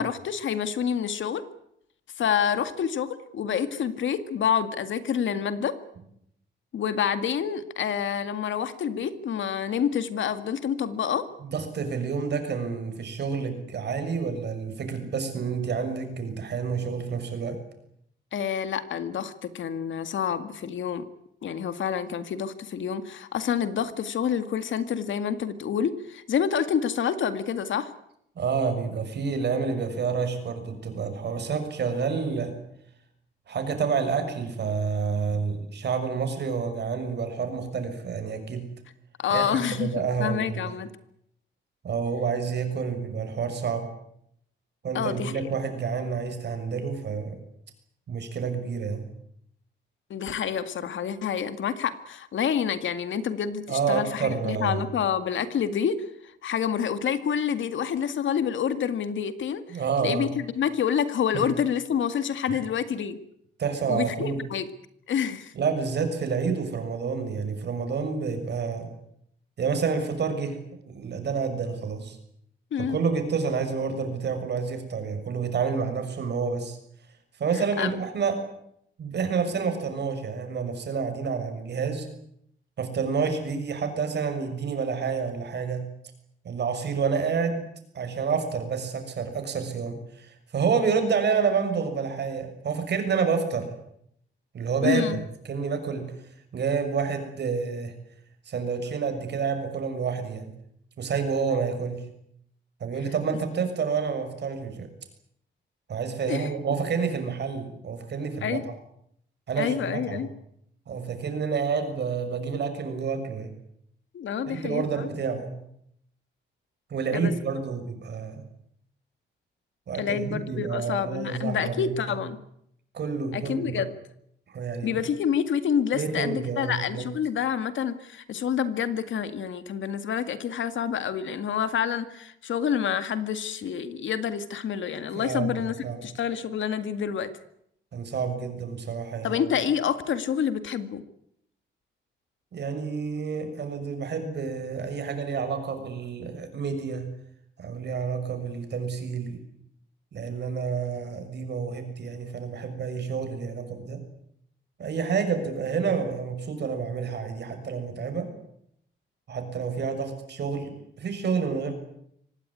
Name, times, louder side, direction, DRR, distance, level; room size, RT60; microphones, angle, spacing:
voice 1, 0.0-1.4 2.2-5.7 6.7-11.2 18.3-21.1 21.4-27.9 39.2-40.9 44.9-45.5 50.1-56.0 56.4-63.2 63.9-64.7 65.1-65.5 72.7-73.0 77.8-77.9 94.8-95.2 106.3-106.5 108.4-108.6 109.6-110.3 114.1-115.1 117.1-117.3 120.0-122.4 123.3-123.9 124.8-135.7 136.0-137.3 139.2-141.0, left 8 dB, 85° left, 11 dB, 2.1 m, -28 dB
voice 2, 11.4-17.6 28.3-32.6 33.5-38.7 39.3-40.8 41.8-43.9 44.8-47.4 48.1-49.1 53.7-54.9 59.7-60.3 61.3-61.5 62.5-62.6 63.6-64.4 65.5-68.9 69.6-70.6 70.8-72.2 72.8-76.8 77.4-78.4 79.0-82.1 82.8-85.9 86.4-87.6 87.9-93.7 94.5-95.0 95.4-97.9 98.4-100.5 101.0-102.0 102.8-104.9 105.9-108.6 109.5-110.3 110.9-113.5 114.5-115.6 116.9-118.4 119.9-122.2 122.9-123.8 124.5-125.0 125.9-127.1 135.1-136.1 137.9-139.4 142.5-147.1 147.6-149.4 150.1-154.0 154.8-158.3 159.3-161.7, right 5 dB, 60° right, 7 dB, 6.3 m, -29 dB
25.5 x 18.5 x 9.8 m, 0.73 s
wide cardioid pair, 150°, 19 cm